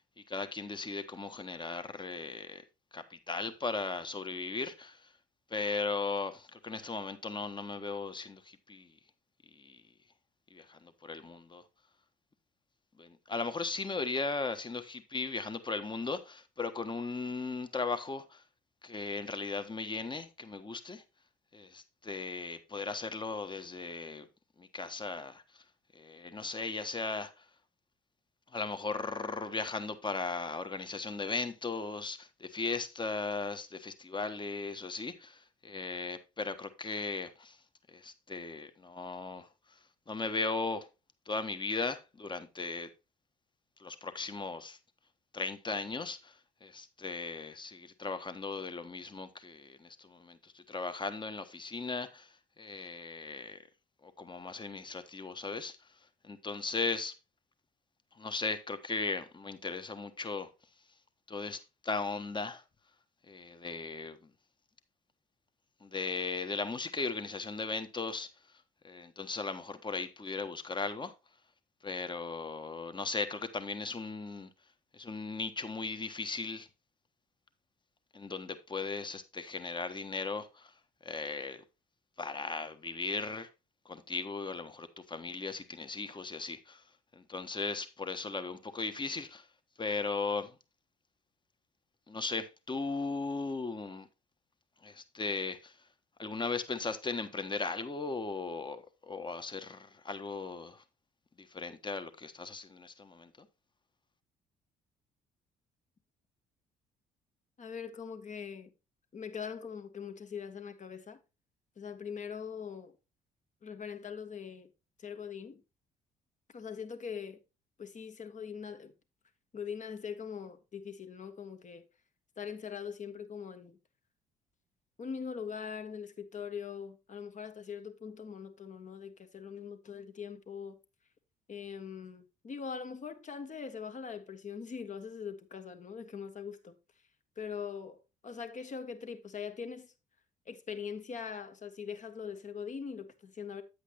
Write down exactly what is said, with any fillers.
y cada quien decide cómo generar eh, capital para sobrevivir, pero creo que en este momento no, no me veo siendo hippie y, y viajando por el mundo. A lo mejor sí me vería siendo hippie viajando por el mundo, pero con un trabajo que en realidad me llene, que me guste, este, poder hacerlo desde mi casa, eh, no sé, ya sea a lo mejor viajando para organización de eventos, de fiestas, de festivales o así, eh, pero creo que este, no, no me veo toda mi vida durante los próximos treinta años, este, seguir trabajando de lo mismo que en este momento estoy trabajando en la oficina, eh, o como más administrativo, ¿sabes? Entonces, no sé, creo que me interesa mucho toda esta onda eh, de, de, de la música y organización de eventos. Eh, entonces a lo mejor por ahí pudiera buscar algo, pero no sé, creo que también es un, es un nicho muy difícil en donde puedes este, generar dinero eh, para vivir contigo y a lo mejor tu familia si tienes hijos y así. Entonces por eso la veo un poco difícil, pero no sé, tú, este, ¿alguna vez pensaste en emprender algo o, o hacer algo diferente a lo que estás haciendo en este momento? A ver, como que me quedaron como que muchas ideas en la cabeza. O sea, primero, referente a lo de ser Godín. O sea, siento que, pues sí, ser Godín, ha- Godín ha de ser como difícil, ¿no? Como que estar encerrado siempre como en un mismo lugar, en el escritorio, a lo mejor hasta cierto punto monótono, ¿no? De que hacer lo mismo todo el tiempo. Em, digo, a lo mejor chance se baja la depresión si lo haces desde tu casa, ¿no? De que más a gusto. Pero, o sea, qué show, qué trip. O sea, ya tienes experiencia, o sea, si dejas lo de ser Godín y lo que estás haciendo ahora.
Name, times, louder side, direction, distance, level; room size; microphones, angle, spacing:
voice 1, 0.3-2.6 2.9-5.1 5.5-8.9 9.5-9.8 10.5-11.6 13.0-18.4 18.8-21.0 21.5-24.3 24.6-25.6 25.9-27.4 28.5-37.6 37.9-39.5 40.1-40.9 41.3-42.9 43.8-44.8 45.3-46.3 46.6-53.6 54.0-55.8 56.2-57.1 58.1-60.5 61.3-62.6 63.3-64.2 65.8-68.3 68.8-71.1 71.8-74.5 74.9-76.7 78.1-80.7 81.0-81.6 82.2-83.5 83.8-86.8 87.1-89.5 89.8-90.5 92.1-94.1 94.8-95.7 96.2-100.8 101.4-103.5, left 4 dB, 25° left, 1.3 m, -37 dB
voice 2, 107.6-108.7 109.1-111.2 111.8-112.9 113.6-114.7 115.0-115.6 116.5-117.4 117.8-118.9 119.5-121.9 122.4-123.8 125.0-130.8 131.5-136.8 137.4-139.9 140.5-143.6, left 6 dB, 40° left, 1.4 m, -42 dB
9.3 x 8.1 x 3.0 m
hypercardioid pair, 50°, 20 cm